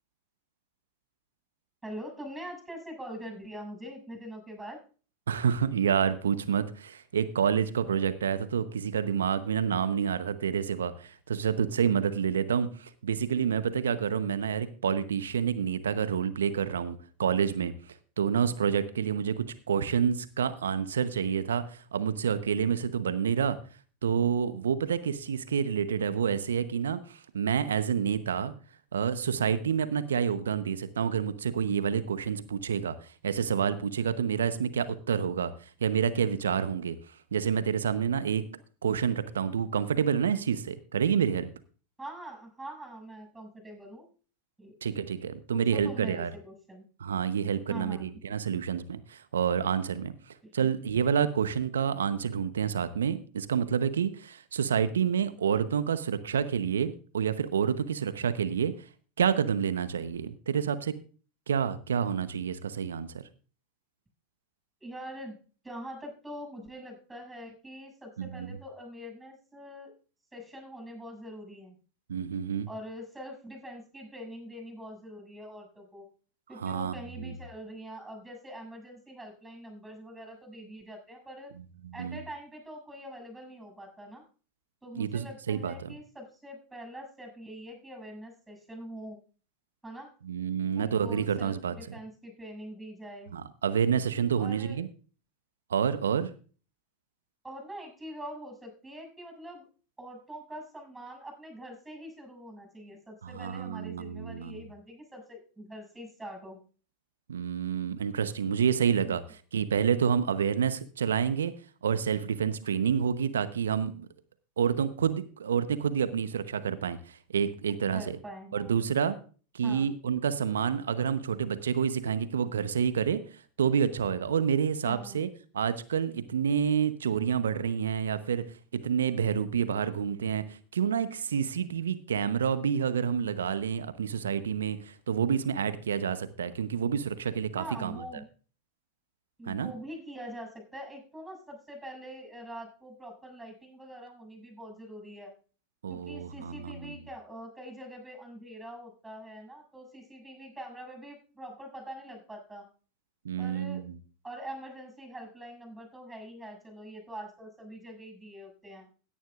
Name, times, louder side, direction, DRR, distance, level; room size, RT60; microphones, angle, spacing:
voice 1, 1.8-4.8 42.0-44.1 44.6-44.8 45.5-46.9 47.7-48.2 50.4-50.7 64.8-65.4 65.6-69.9 70.3-71.8 72.7-76.0 76.5-81.6 81.9-84.2 84.8-89.2 89.8-90.1 90.7-93.3 94.4-94.8 97.4-99.7 100.0-106.6 117.9-118.8 119.6-119.9 124.8-125.2 137.5-138.3 139.4-145.3 145.9-152.7 153.4-153.9 154.2-158.9, equal, 10° right, 4 dB, 6.8 m, -44 dB
voice 2, 5.3-17.7 18.2-23.6 24.0-28.5 28.9-37.0 37.3-38.4 38.8-41.5 44.8-46.3 47.0-58.7 59.2-60.9 61.5-63.2 68.2-68.6 72.1-72.7 76.6-76.9 77.2-77.3 81.8-82.2 84.9-85.9 90.2-92.0 93.3-94.9 95.7-96.3 103.2-104.6 107.3-111.5 111.8-114.1 114.6-118.2 118.5-119.2 119.5-125.3 125.5-128.4 128.7-138.0 139.5-139.7 145.8-147.0 153.2-154.0, right 7 dB, 80° right, 13 dB, 0.9 m, -28 dB
16.5 x 10.0 x 2.4 m, 0.38 s
hypercardioid pair, 85°, 0 cm